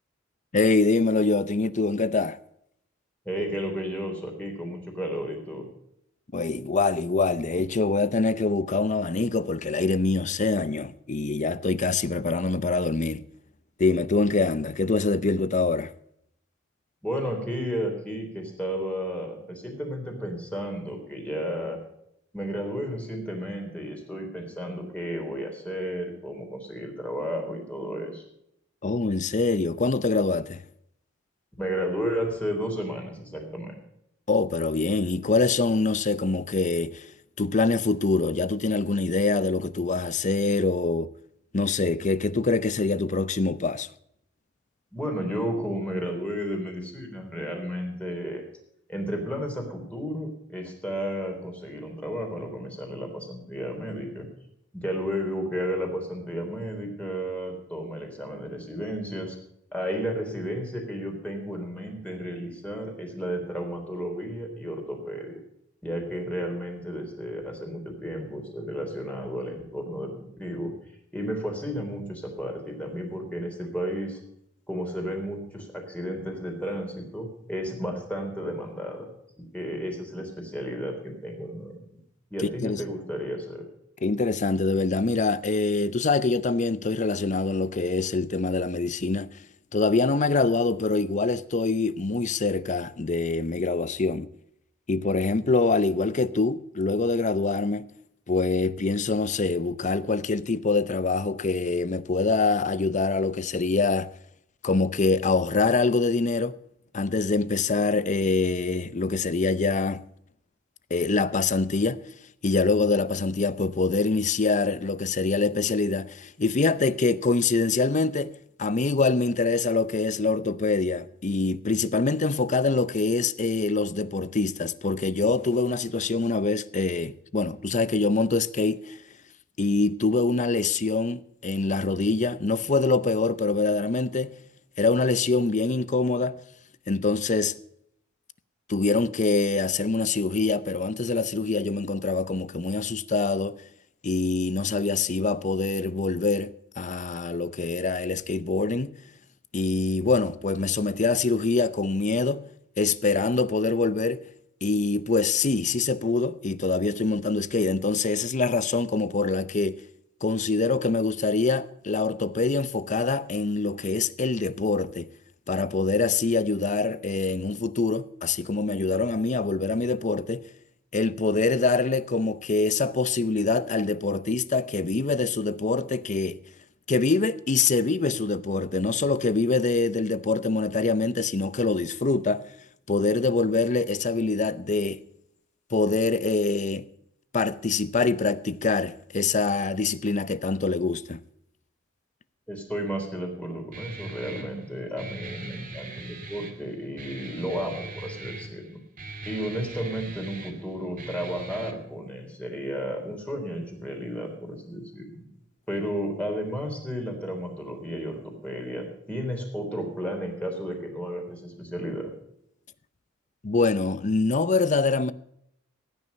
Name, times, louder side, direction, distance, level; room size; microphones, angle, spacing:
voice 1, 0.5-2.4 6.3-13.3 13.8-15.9 28.8-30.6 34.3-37.1 37.4-41.1 41.5-43.9 82.4-82.8 84.0-89.4 89.7-94.3 94.9-97.9 98.3-104.1 104.6-106.6 106.9-110.0 110.9-112.0 112.4-118.3 118.6-129.0 129.6-134.3 134.8-136.4 136.9-137.5 138.7-143.6 144.0-149.0 149.5-152.5 152.8-154.2 154.6-159.8 160.2-165.1 165.5-170.4 170.9-176.4 176.9-182.5 182.9-185.0 185.7-186.9 187.3-191.2 213.4-215.1, left 3 dB, 40° left, 0.6 m, -24 dB
voice 2, 3.3-5.7 17.0-21.8 22.3-28.2 31.6-33.8 44.9-48.4 48.9-54.3 54.7-59.4 59.7-65.4 65.8-70.7 71.1-74.2 74.7-79.1 79.5-81.8 82.3-83.6 192.5-198.8 199.2-205.3 205.7-212.1, equal, 5° left, 3.7 m, -33 dB
Guitar, 193.7-201.7, right 3 dB, 45° right, 2.0 m, -41 dB
16.5 x 9.7 x 5.3 m
head